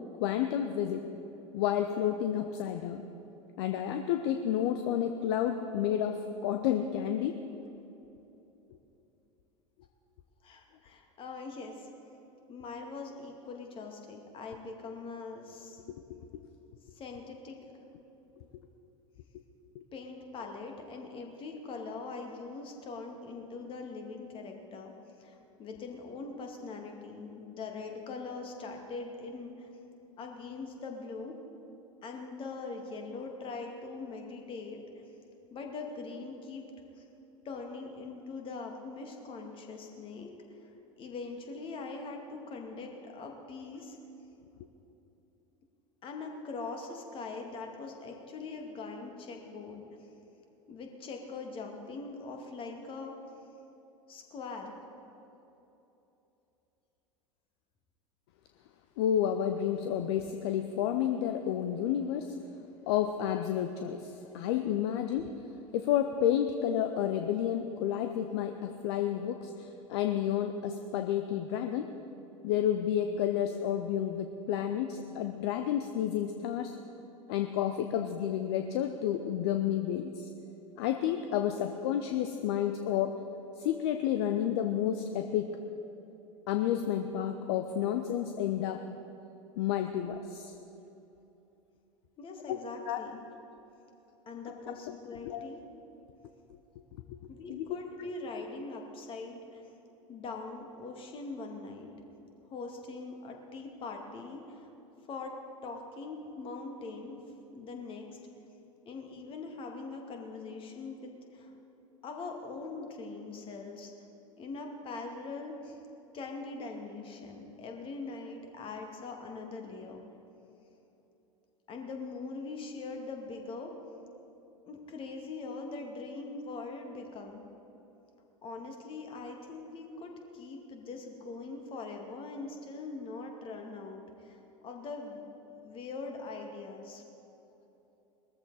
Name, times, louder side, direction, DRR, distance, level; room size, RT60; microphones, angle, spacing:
voice 1, 0.1-1.0 1.5-3.0 3.6-7.4 15.9-16.0 19.7-19.8 59.0-62.3 62.9-65.3 65.7-71.9 72.4-76.8 77.3-80.3 80.8-83.1 83.6-85.5 86.5-88.8 89.6-90.5 92.5-92.6 92.9-93.0 94.9-95.0 95.2-95.4 97.1-97.2 97.5-97.6, left 10 dB, 50° left, 7 dB, 0.8 m, -30 dB
voice 2, 10.4-11.9 12.5-15.8 16.9-17.6 19.9-24.9 25.2-29.7 30.2-31.4 32.0-35.0 35.5-36.7 37.0-37.1 37.4-40.3 40.6-44.0 46.0-49.8 50.7-53.1 54.1-54.8 64.3-64.4 92.2-93.2 94.3-95.6 97.3-99.6 100.1-101.9 102.5-104.7 105.1-105.4 105.6-107.2 107.5-108.2 108.9-111.5 112.0-113.9 114.4-115.8 116.1-120.0 121.7-123.7 124.7-127.4 128.4-135.2 135.5-137.0, left 3 dB, 30° left, 3 dB, 2.2 m, -42 dB
20.5 x 14.0 x 4.1 m, 3.0 s
figure-of-eight pair, 80°, 17 cm